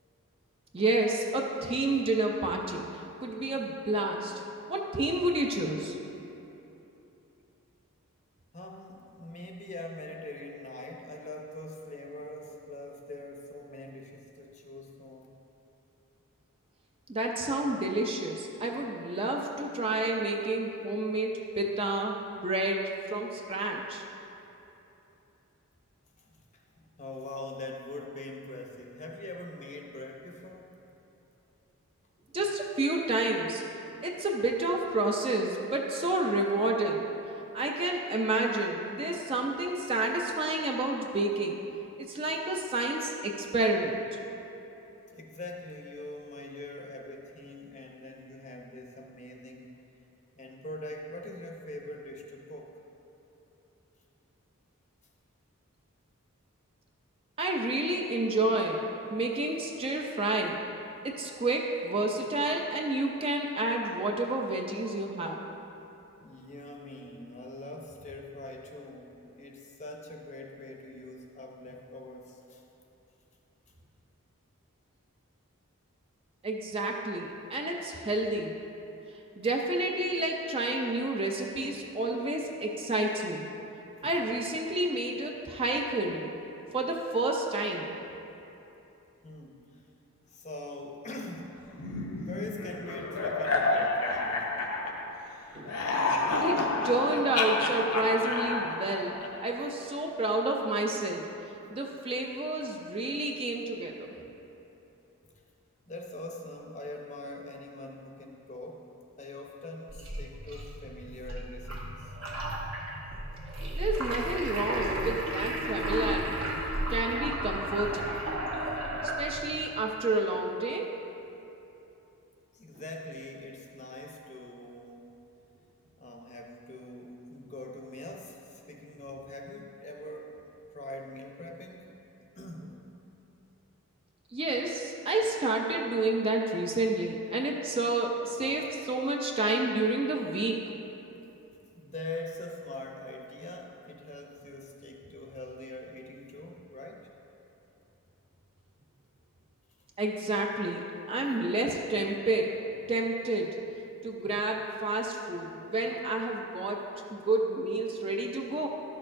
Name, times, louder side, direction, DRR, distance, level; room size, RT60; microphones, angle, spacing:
voice 1, 0.7-6.0 17.1-24.0 32.3-33.6 34.0-37.1 37.5-41.6 42.1-44.0 57.4-58.8 59.1-60.6 61.0-65.4 76.4-78.6 79.4-83.5 84.0-86.3 86.7-88.0 95.5-95.7 96.4-101.3 101.7-104.1 113.7-116.6 116.9-118.1 119.0-121.0 134.3-140.6 150.0-152.5 152.9-153.6 154.0-156.8 157.1-158.7, right 2 dB, 25° right, 1 dB, 0.4 m, -30 dB
voice 2, 8.5-15.4 26.2-30.7 45.1-49.8 50.3-52.7 66.2-72.6 89.2-89.8 90.3-91.6 92.3-94.5 105.9-108.9 109.2-112.2 122.5-125.1 126.0-130.4 130.7-131.9 132.3-132.8 141.8-147.1 151.6-151.7, left 2 dB, 30° left, 1 dB, 0.6 m, -43 dB
sound 1, 91.8-95.3 95.6-99.6, left 3 dB, 80° left, 0.7 m, -30 dB
sound 2, 109.9-119.6, right 1 dB, 65° right, 1.0 m, -34 dB
12.0 x 6.4 x 2.6 m, 3.0 s
head